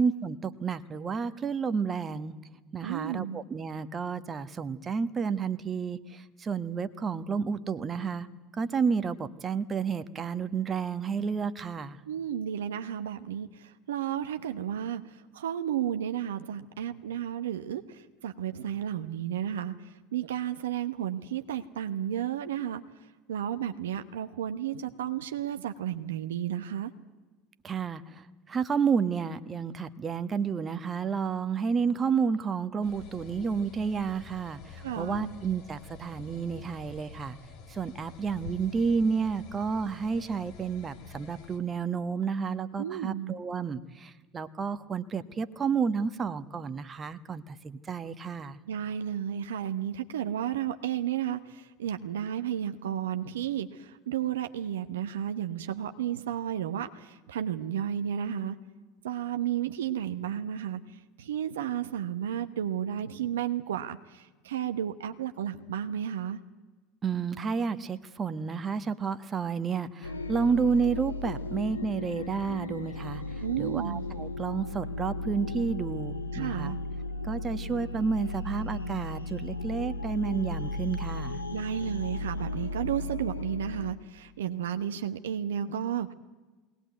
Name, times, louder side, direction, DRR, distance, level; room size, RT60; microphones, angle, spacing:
voice 1, 0.0-2.4 2.7-8.3 8.5-12.0 27.6-37.4 37.7-48.6 67.0-76.7 77.2-81.4, right 5 dB, 30° right, 11 dB, 1.3 m, -31 dB
voice 2, 2.8-3.4 12.1-22.8 23.3-26.9 34.8-35.3 42.8-43.3 48.7-58.6 59.0-60.8 61.2-66.4 73.4-74.0 76.3-76.8 81.5-86.1, right 10 dB, 75° right, 8 dB, 1.0 m, -33 dB
sound 1, 32.8-41.6, left 5 dB, 60° left, 3.2 m, -48 dB
sound 2, 70.0-83.9, left 2 dB, 90° left, 1.3 m, -36 dB
21.0 x 19.0 x 9.4 m, 1.3 s
figure-of-eight pair, 70°, 0 cm